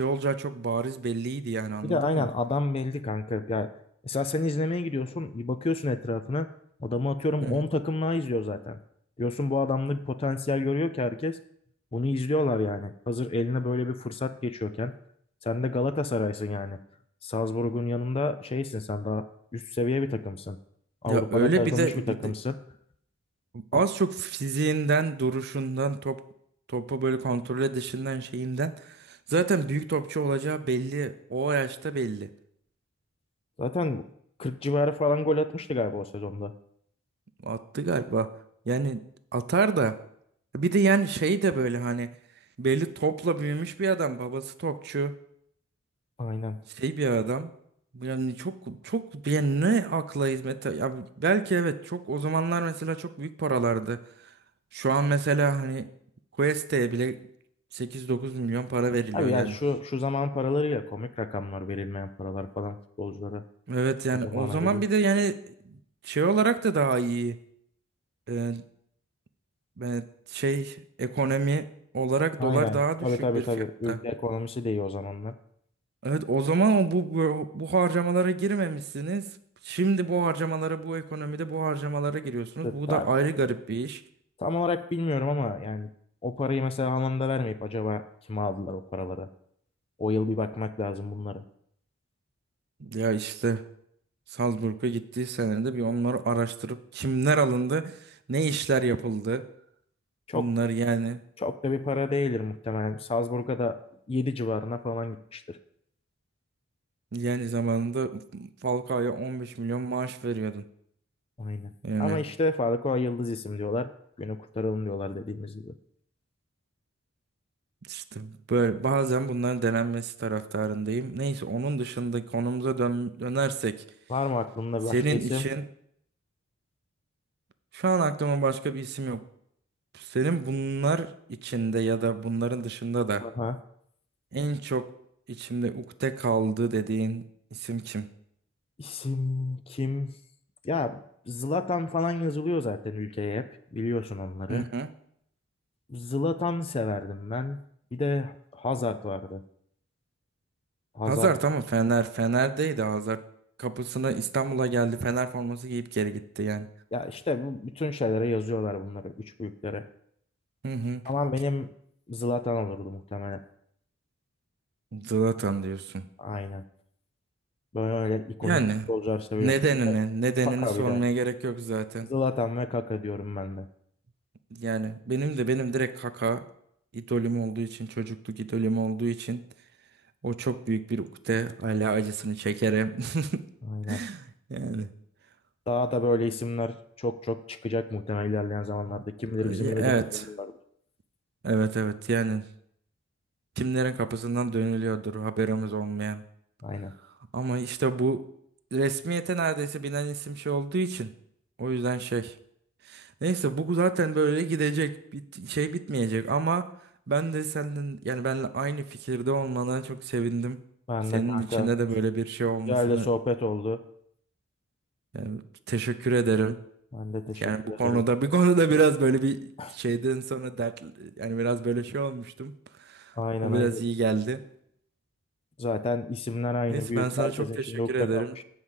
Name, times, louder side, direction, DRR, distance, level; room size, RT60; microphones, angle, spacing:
voice 1, 0.0-2.3 7.4-7.6 21.1-22.3 23.5-26.2 26.7-32.3 37.4-38.3 38.7-39.0 39.3-40.0 40.5-42.1 42.6-45.2 46.7-47.5 47.9-54.0 54.7-55.9 56.4-57.2 57.7-59.5 63.7-65.5 66.0-67.4 68.3-68.6 69.8-71.7 71.9-73.5 73.9-74.0 76.0-79.3 79.6-84.0 92.8-93.6 94.3-98.0 98.3-99.5 100.4-101.2 107.1-110.6 111.8-112.2 117.9-123.8 124.9-125.6 127.7-129.2 129.9-131.1 131.4-133.2 134.3-134.9 135.3-137.2 137.5-138.1 144.5-144.9 151.1-153.2 153.6-156.7 160.6-161.0 164.9-166.1 168.4-168.8 169.4-172.1 174.5-176.4 176.9-179.4 180.2-183.4 183.9-184.9 189.4-190.2 191.4-192.4 193.6-196.2 197.3-198.2 198.7-201.1 201.6-202.3 202.9-206.7 207.1-210.6 211.1-213.1 215.1-215.4 215.7-216.6 217.4-222.5 222.9-223.0 223.4-224.4 226.7-227.4 227.9-228.3, right 4 dB, 50° right, 12 dB, 0.5 m, -27 dB
voice 2, 1.8-3.7 4.0-6.5 6.8-8.8 9.2-11.4 11.9-15.0 15.4-16.8 17.2-19.3 19.5-20.6 21.0-22.6 23.7-23.8 33.6-34.0 34.4-36.5 46.2-46.6 59.1-63.4 64.2-64.8 72.4-75.3 82.6-83.1 84.4-85.9 86.2-88.0 88.3-89.3 90.0-91.4 100.3-100.5 101.4-103.8 104.1-105.6 111.4-111.7 112.0-113.9 114.2-115.7 124.1-125.4 133.2-133.6 138.8-140.2 140.6-144.7 145.9-147.6 147.9-149.4 150.9-151.3 156.9-159.8 161.1-161.7 162.1-163.4 166.2-166.6 167.7-168.6 168.9-169.5 169.8-170.0 170.6-171.0 172.1-173.7 183.7-184.0 185.7-190.5 196.6-196.9 210.9-212.0 212.7-213.8 216.9-217.4 217.7-218.0 219.6-219.7 223.2-223.8 225.6-228.2, left 2 dB, 30° left, 12 dB, 0.4 m, -29 dB
8.1 x 4.9 x 7.3 m, 0.68 s
head